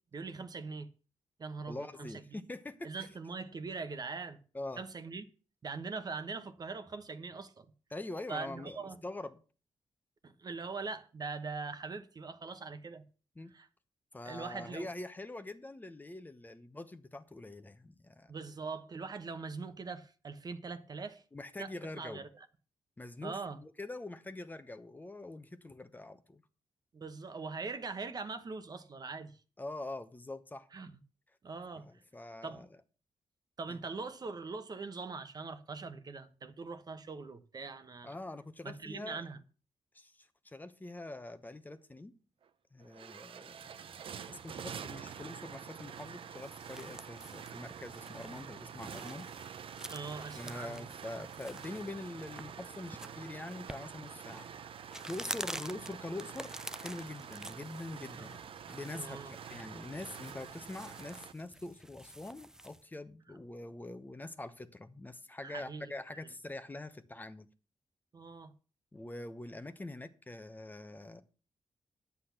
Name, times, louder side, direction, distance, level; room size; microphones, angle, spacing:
voice 1, 0.1-0.9 1.4-2.2 2.8-4.4 4.8-5.2 5.6-7.6 8.3-9.0 10.2-13.0 13.5-13.7 14.2-14.9 18.3-21.2 21.6-22.5 23.2-23.6 26.9-29.3 30.7-30.9 31.4-31.9 32.4-32.7 33.6-38.1 38.6-39.4 49.9-50.9 58.2-58.3 58.9-59.3 65.4-65.9 68.1-68.5, right 4 dB, 40° right, 1.1 m, -42 dB
voice 2, 1.7-3.1 4.5-4.8 7.9-9.4 13.4-13.5 14.1-18.3 21.3-22.3 23.0-26.4 29.6-30.7 31.8-32.7 33.7-33.8 38.0-39.3 39.9-42.1 42.7-43.6 44.3-49.3 50.4-54.5 55.1-56.5 56.8-58.4 58.7-59.2 59.5-67.5 68.9-71.2, left 2 dB, 20° left, 0.9 m, -44 dB
sound 1, 42.4-42.5 42.8-61.3, right 7 dB, 65° right, 0.8 m, -47 dB
sound 2, 46.1-62.8, right 1 dB, 5° right, 0.4 m, -48 dB
10.0 x 8.3 x 5.8 m
cardioid pair, 100°, 10 cm